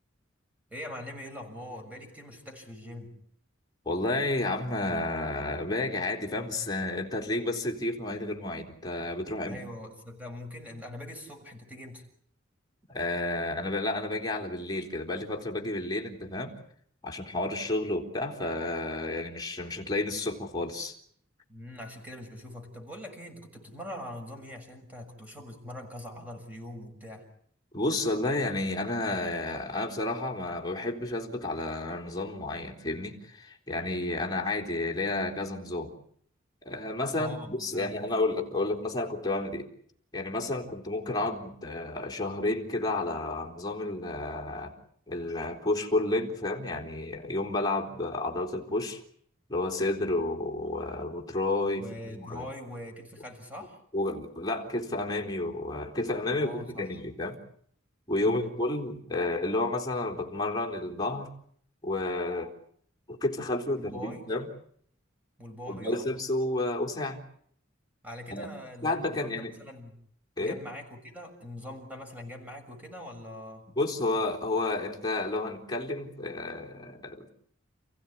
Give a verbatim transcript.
ايه يا معلمي، ايه الاخبار؟ بقالي كتير ما شفتكش في الجيم. والله يا عم، باجي عادي فاهم. بس انت هتلاقيك بس بتيجي في مواعيد غير مواعيد. انت بتروح امتى؟ ايوه تصدق ممكن إن انا باجي الصبح، انت تيجي امتى؟ آه انا ب... لا انا باجي على بالليل كده، بقالي فتره باجي بالليل انت فاهم، عشان حوار الشغل وبتاع. ف يعني مش مش هتلاقيني الصبح خالص. امم عشان كده مش بشوفك. طب بقول لك ايه، انت كنت بتتمرن على نظام ايه؟ عشان انت كنت بشوفك بتتمرن كذا عضله في اليوم وبتاع. بص والله يعني انا انا بصراحه ما ما بحبش اثبت على نظام معين فاهمني. يعني انا عادي ليا كذا نظام. آه، مثلا اه بص، يعني انا اقول لك اقول لك مثلا كنت بعمل ايه. يعني مثلا كنت ممكن اقعد آه، شهرين كده على نظام ال البوش بول ليج فاهم. يعني يوم بلعب عضلات البوش اللي هو صدر و- وتراي وتراي وكتف خلفي صح؟ و... لا، كتف امامي وكتف امامي اه وكتف صح. جانبي فاهم. ويوم امم البول آه، اللي هو مثلا بتمرن الظهر و... وكتف خلفي وتمرين والباي فاهم. والباي اه. والبايسبس و- وساعد. على كده ساعد ده كان النظام ده يعني مثلا جاب ايه. معاك وكده، النظام ده مثلا جاب معاك وكده ولا؟ بص، هو هو انت لو هنتكلم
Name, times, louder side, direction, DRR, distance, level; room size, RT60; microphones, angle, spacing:
voice 1, 0.7-3.2 9.4-12.0 21.5-27.3 37.1-37.9 51.8-53.8 56.4-56.9 58.2-58.5 63.8-64.3 65.4-66.0 68.0-69.9 70.4-73.7, left 1 dB, 10° right, 3 dB, 6.7 m, -43 dB
voice 2, 3.9-9.6 12.9-16.5 17.0-21.0 27.7-35.9 36.6-39.7 40.1-44.7 45.1-49.0 49.5-52.5 53.9-57.4 58.1-61.3 61.8-62.5 63.1-64.5 65.7-67.2 68.3-68.5 68.8-69.5 70.4-70.6 73.8-77.3, left 2 dB, 20° left, 0 dB, 3.6 m, -31 dB
29.5 x 16.0 x 10.0 m, 0.66 s
head